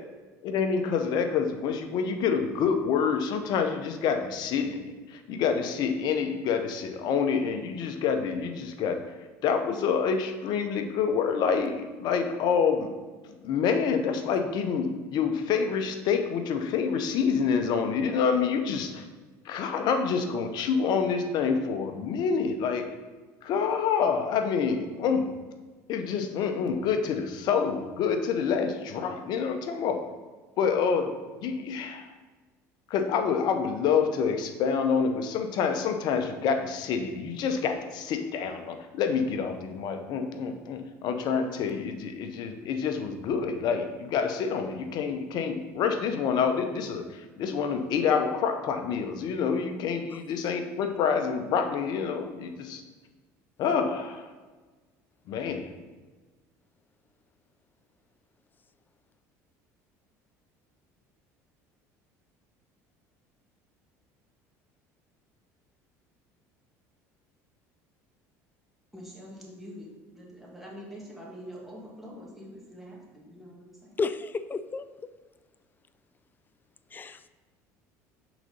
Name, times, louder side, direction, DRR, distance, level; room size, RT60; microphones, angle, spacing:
voice 1, 0.4-12.9 13.2-19.1 19.4-22.9 23.4-25.3 25.9-30.0 30.6-31.1 31.4-32.1 32.9-52.8 53.6-54.3 55.3-55.7, left 6 dB, 60° left, 7 dB, 0.8 m, -27 dB
voice 2, 68.9-74.0, equal, 5° right, -4 dB, 1.9 m, -45 dB
voice 3, 74.0-74.9 76.9-77.3, left 4 dB, 25° left, 13 dB, 0.4 m, -32 dB
6.0 x 4.0 x 5.4 m, 1.3 s
supercardioid pair, 85°, 8 cm